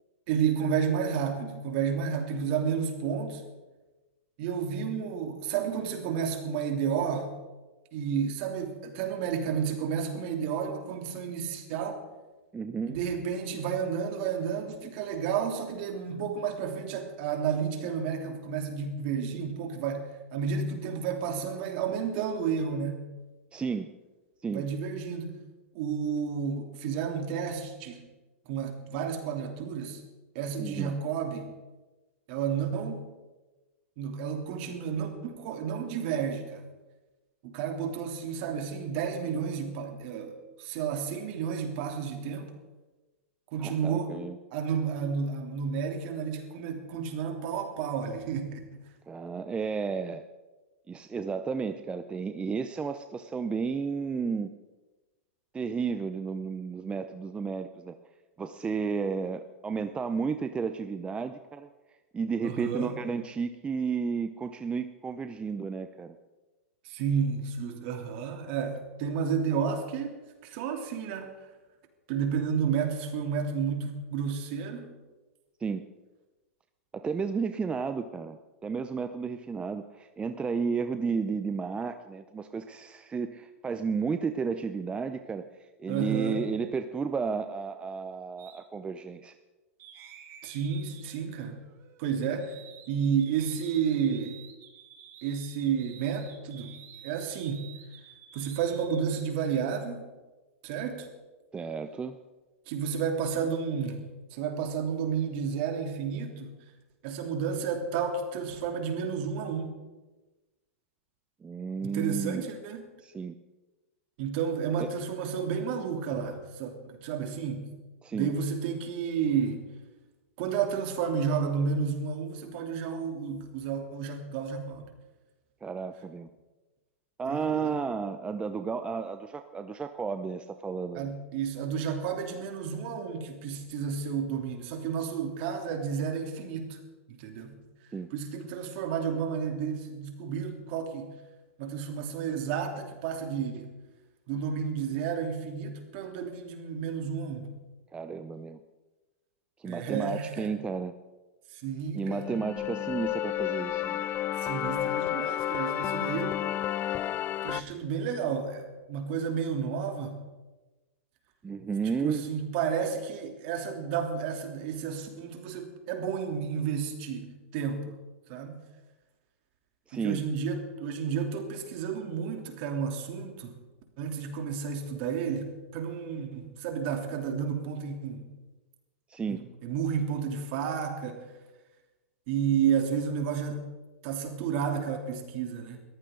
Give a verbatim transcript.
ele converge mais rápido, converge mais rápido, tem que usar menos pontos. E eu vi um. Sabe quando você começa com uma I D O? E sabe, até numericamente você começa com uma I D O e uma condição inicial, e de Uhum. repente vai andando, vai andando, fica legal, só que de- um pouco mais para frente a, a analítica e a numérica começa a divergir um pouco, e vai, à medida que o tempo vai passando, vai aumentando o erro, né? Sim, Vai sim. divergindo. O, fizeram um teste com a- várias quadraturas, essa de Uhum. Jacobi, ela não, ela continua, não, não diverge, cara. O cara botou assim, sabe assim, dez milhões de, pa- eh, sei lá, cem milhões de passos de tempo, Caraca, continuou a, nu- a, nu- a numérica e a analítica come- continuaram pau a pau ali. cara, é, isso- exatamente, cara. Tem, e esse é uma situação bem terrível de nu- nos métodos numéricos, né? Você aumentar muito a interatividade, cara, e de repente não Aham. garantir que continue convergindo, né, cara? Sim, justo. Aham. É, tem umas E D Os que, que são assim, né? Dependendo do método, se for um método muito grosseiro. Sim. Até mesmo refinado, cara. Até mesmo método refinado. Entra aí erro de, de, de máquina, entra umas coisas que se faz muita interatividade, cara. Ele, ele Aham. perturba a, a, a convergência. Sim, sim, cara. Pois é. E esse, esse método é assim: você faz uma mudança de variável, certo? Certo? Que você vai passar de um, você vai passar de um domínio de zero a infinito. Essa mudança é tal que transforma de menos um a um. Hum, Interessante, né? sim. Então é uma É, transformação bem maluca lá, sa- sabe assim? Daí sim. você tem que, quando ela transforma e joga do menos um a um, você pode usar o, usar o Ja- Gauss-Jacob. Caraca, meu. Aham. Ah, a, da do, Gal- a, a do, Ja- a do Jacob, né? Você está falando, né? A, isso, a do Jacob é de menos um a um que precisa ser o domínio. Só que o nosso caso é de zero a infinito, entendeu? Sim. Por isso que tem que transformar de alguma maneira. Eles descobriram qual que uma transformação exata que passa de do domínio de zero a infinito para um domínio de menos um a um. Caramba, meu. Que matemática, hein, É, cara? sim, Que cara. matemática sinistra para fazer isso, hein? Sinistra demais, cara. Isso daí eu tô achando bem legal. É uma coisa meio nova. Tipo Uhum. assim, parece que essa, dá- essa, esse assunto você é bom em investir tempo, sabe? Porque hoje em Sim. dia, hoje em dia eu estou pesquisando muito, cara, um assunto antes de começar a estudar ele, para não, sabe, dar, ficar dando ponta em, em, Sim. em murro em ponta de faca, e às vezes o negócio já tá saturado aquela pesquisa, né?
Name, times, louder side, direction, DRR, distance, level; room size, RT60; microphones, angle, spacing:
voice 1, 0.3-3.4 4.4-7.3 7.9-12.0 12.9-23.0 24.5-25.3 25.7-28.0 28.4-30.0 30.3-31.5 32.3-33.1 34.0-36.6 37.4-42.5 43.5-44.1 44.5-48.8 62.4-62.9 66.8-70.1 70.4-71.3 72.1-74.9 85.9-86.4 90.4-91.6 92.0-92.5 92.9-94.4 95.2-96.7 97.0-97.6 98.3-100.0 100.6-101.1 102.7-104.0 104.3-106.5 107.0-109.7 111.8-112.8 114.2-117.7 118.1-119.6 120.4-124.9 127.2-127.8 130.9-136.8 137.1-137.5 138.1-141.1 141.6-143.7 144.3-147.5 149.6-150.5 151.5-152.4 154.4-156.4 157.4-160.2 161.8-168.0 168.3-168.6 169.9-173.5 174.0-178.2 179.3-181.2 182.3-183.6 184.0-185.8, right 7 dB, 50° right, 3 dB, 3.2 m, -31 dB
voice 2, 12.5-13.0 23.5-23.9 24.4-24.7 30.6-31.0 43.6-44.4 49.1-50.2 50.9-54.5 55.5-57.9 58.4-61.7 62.1-66.2 75.6-75.8 76.9-89.3 101.5-102.2 111.4-112.4 113.0-113.4 114.8-114.9 118.0-118.3 125.6-126.3 127.2-131.1 137.9-138.1 147.9-148.6 149.6-150.9 151.9-154.0 161.4-162.2 169.9-170.2 179.1-179.4, right 5 dB, 15° right, 9 dB, 0.6 m, -32 dB
sound 1, 88.4-88.6 89.8-92.9 93.2-99.3, right 9 dB, 35° right, 2.7 m, -51 dB
Electric Dream Ambient, 152.1-157.6, left 12 dB, 25° left, 0.4 m, -31 dB
21.5 x 14.5 x 3.9 m, 1.2 s
hypercardioid pair, 125°, 7 cm